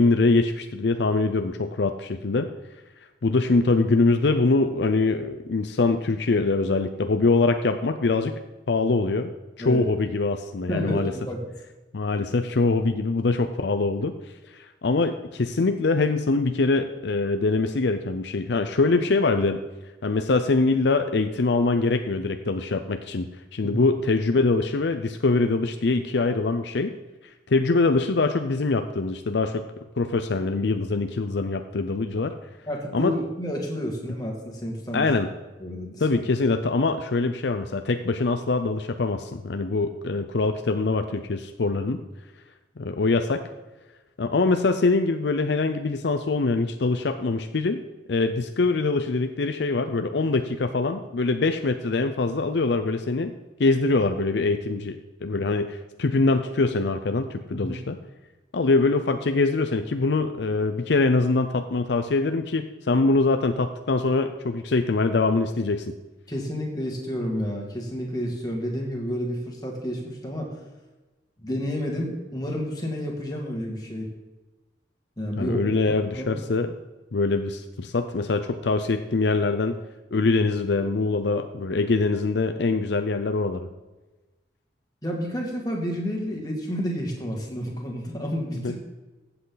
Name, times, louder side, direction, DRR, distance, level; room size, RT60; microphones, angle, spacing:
voice 1, 0.0-2.5 3.2-8.3 8.7-11.1 11.9-14.1 14.5-19.6 20.0-23.3 23.5-26.9 27.5-29.6 30.0-32.3 32.9-33.1 34.9-35.3 36.0-42.0 42.8-43.4 44.2-47.8 48.1-53.3 53.6-58.0 58.5-65.9 75.4-76.8 77.1-79.8 80.1-83.7 88.6-88.7, left 3 dB, 65° left, 7 dB, 0.6 m, -23 dB
voice 2, 10.7-11.4 23.6-23.8 32.7-35.1 35.6-36.2 57.6-57.8 66.3-70.5 71.4-74.1 75.2-75.6 76.1-76.4 85.0-88.8, equal, 20° left, -1 dB, 2.3 m, -30 dB
14.5 x 7.9 x 4.0 m, 1.1 s
head